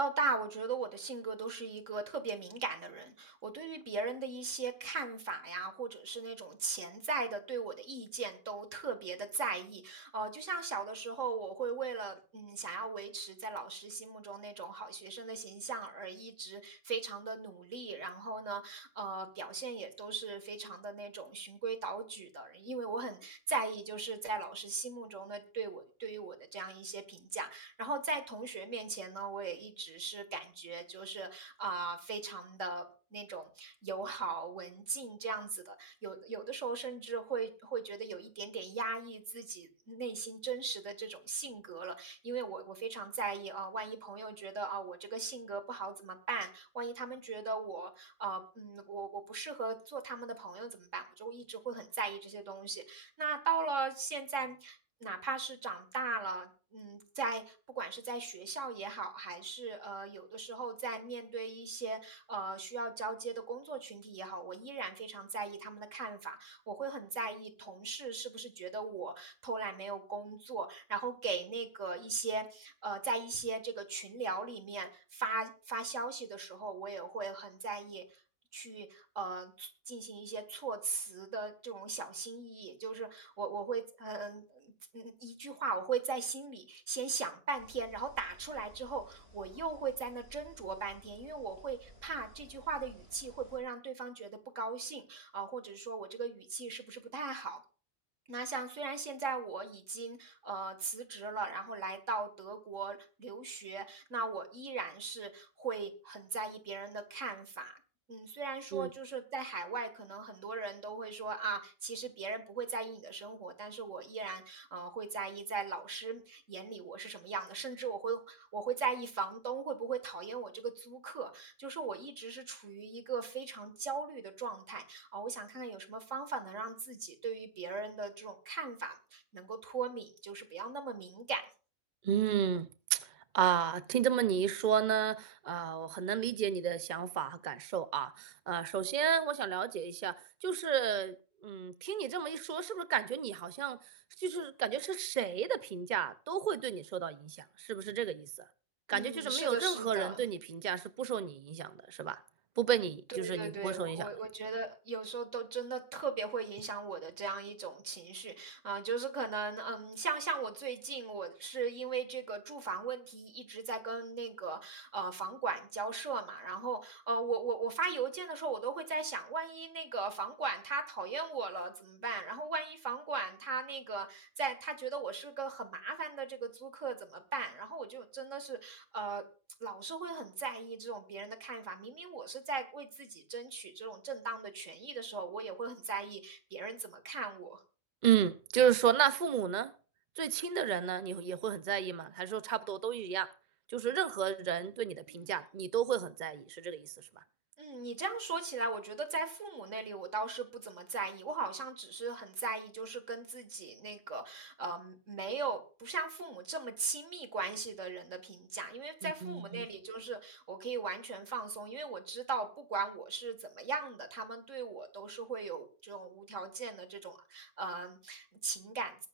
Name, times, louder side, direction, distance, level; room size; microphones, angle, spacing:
voice 1, 0.0-32.8 33.1-78.2 78.5-97.6 98.3-107.7 108.1-131.5 148.9-150.2 153.1-179.2 179.6-187.6 195.1-195.2 197.6-219.1, right 4 dB, 65° right, 2.2 m, -38 dB
sound 1, 87.5-93.6, equal, 50° left, 5.3 m, -57 dB
voice 2, 132.0-140.1 140.4-141.1 141.4-143.8 144.2-148.3 148.9-152.2 152.6-154.1 188.0-189.7 190.2-193.3 193.7-196.9 209.0-209.7, right 9 dB, 50° right, 0.6 m, -32 dB
21.5 x 11.0 x 2.5 m
omnidirectional pair, 1.4 m